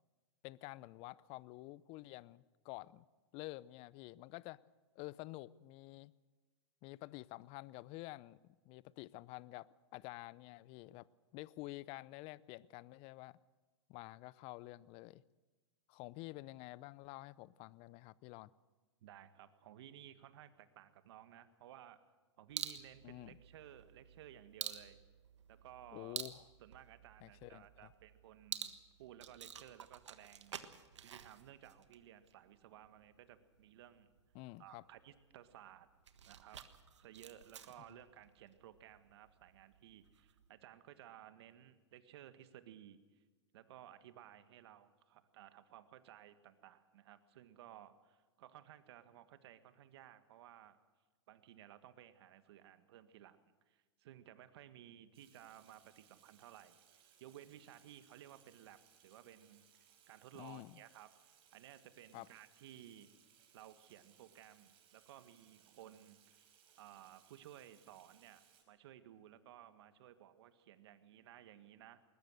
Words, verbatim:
เป็นการเหมือนวัดความรู้ผู้เรียนก่อนเริ่มเนี่ยพี่มันก็จะเออสนุกมีมีปฏิสัมพันธ์กับเพื่อนมีปฏิสัมพันธ์กับอาจารย์เนี่ยพี่แบบได้คุยกันได้แลกเปลี่ยนกันไม่ใช่ว่ามาก็เข้าเรื่องเลยของพี่เป็นยังไงบ้างเล่าให้ผมฟังได้ไหมครับพี่รอนได้ครับของพี่นี่ค่อนข้างแตกต่างกับน้องนะเพราะว่าของพี่นี่เน้นเป็นเลคเชอร์เลคเชอร์อย่างเดียวเลยแล้วก็ส่วนมากอาจารย์จะจะเป็นคนพูดแล้วก็เลคเชอร์แล้วก็แสดงวิธีทำเนื่องจากของพี่เรียนสายวิศวะมาไงก็จะมีเรื่องคณิตศาสตร์นะครับซะเยอะแล้วก็เรื่องการเขียนโปรแกรมนะครับสายงานพี่อาจารย์ก็จะเน้นเลคเชอร์ทฤษฎีแล้วก็อธิบายให้เราทำความเข้าใจต่างๆนะครับซึ่งก็ก็ค่อนข้างจะทำความเข้าใจค่อนข้างยากเพราะว่าบางทีเนี่ยเราต้องไปหาหนังสืออ่านเพิ่มทีหลังซึ่งจะไม่ค่อยมีที่จะมาปฏิสัมพันธ์เท่าไหร่ยกเว้นวิชาที่เขาเรียกว่าเป็น lab หรือว่าเป็นการทดลองอย่างเงี้ยครับอันนี้จะเป็นการที่เราเขียนโปรแกรมแล้วก็มีคนผู้ช่วยสอนเนี่ยมาช่วยดูแล้วก็มาช่วยบอกว่าเขียนอย่างนี้นะอย่างนี้นะ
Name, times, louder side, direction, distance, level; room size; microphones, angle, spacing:
voice 1, 0.4-3.0 3.3-4.6 4.9-6.1 6.8-11.1 11.3-13.4 13.9-15.2 15.9-18.5 23.0-23.4 25.9-26.4 27.2-27.9 34.3-34.8 60.4-60.8 62.1-62.3, left 19 dB, 40° left, 0.6 m, -50 dB
voice 2, 19.0-22.0 22.4-25.0 25.5-26.2 26.6-30.6 31.0-34.1 34.6-35.9 36.2-36.6 37.0-43.2 43.5-50.8 51.3-61.1 61.5-63.1 63.5-66.4 66.8-72.0, right 11 dB, 60° right, 1.7 m, -57 dB
sound 1, 22.5-40.5, right 8 dB, 80° right, 1.5 m, -51 dB
Water tap faucet / Sink (filling or washing), 55.1-68.6, right 9 dB, 35° right, 4.9 m, -68 dB
21.5 x 20.5 x 6.5 m
hypercardioid pair, 110°, 15 cm